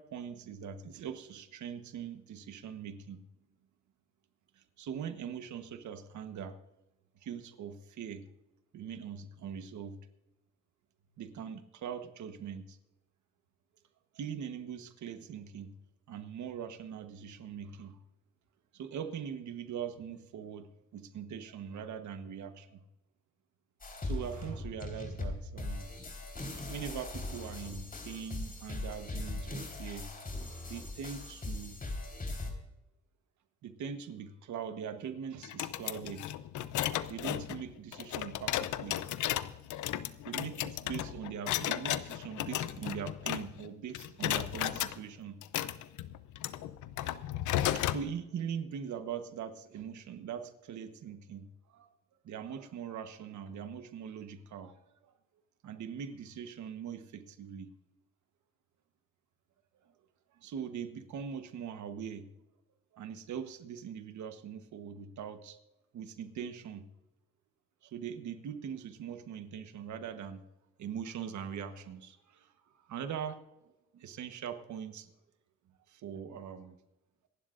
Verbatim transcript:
point is that it helps to strengthen decision making. So when emotions such as anger, guilt, or fear remain un- unresolved, they can cloud judgment. Healing enables clear thinking and more rational decision making. So helping individuals move forward with intention rather than reaction. So we have come to realize that uh, whenever people are in pain, anger, guilt, or fear, they tend to they tend to be clouded. Their judgment is clouded. They don't make decisions perfectly. They make it based on their they make decisions based on their pain or based on their current situation. So he- healing brings about that emotion, that clear thinking. They are much more rational. They are much more logical, and they make decisions more effectively. So they become much more aware, and it helps these individuals to move forward without with intention. So they, they do things with much more intention rather than emotions and reactions. Another essential point for um,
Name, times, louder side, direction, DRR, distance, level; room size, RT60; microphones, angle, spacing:
voice 1, 0.0-3.2 4.5-6.6 7.2-8.2 8.7-10.0 11.2-12.8 14.1-15.7 16.1-18.0 18.7-22.8 24.0-25.9 26.6-30.1 30.6-31.7 33.6-36.3 37.1-39.0 40.2-45.4 47.6-51.9 52.2-55.1 55.6-57.7 59.8-59.9 60.3-62.3 62.9-65.6 65.9-66.8 67.8-70.4 70.8-73.4 73.9-75.1 75.9-76.7, right 7 dB, 70° right, 8 dB, 1.3 m, -42 dB
sound 1, 23.8-32.5, left 2 dB, 30° left, 3.9 m, -40 dB
sound 2, 35.4-43.7 43.9-44.9 45.4-48.0, left 12 dB, 75° left, 0.7 m, -34 dB
26.0 x 11.5 x 2.6 m, 0.97 s
cardioid pair, 90°, 30 cm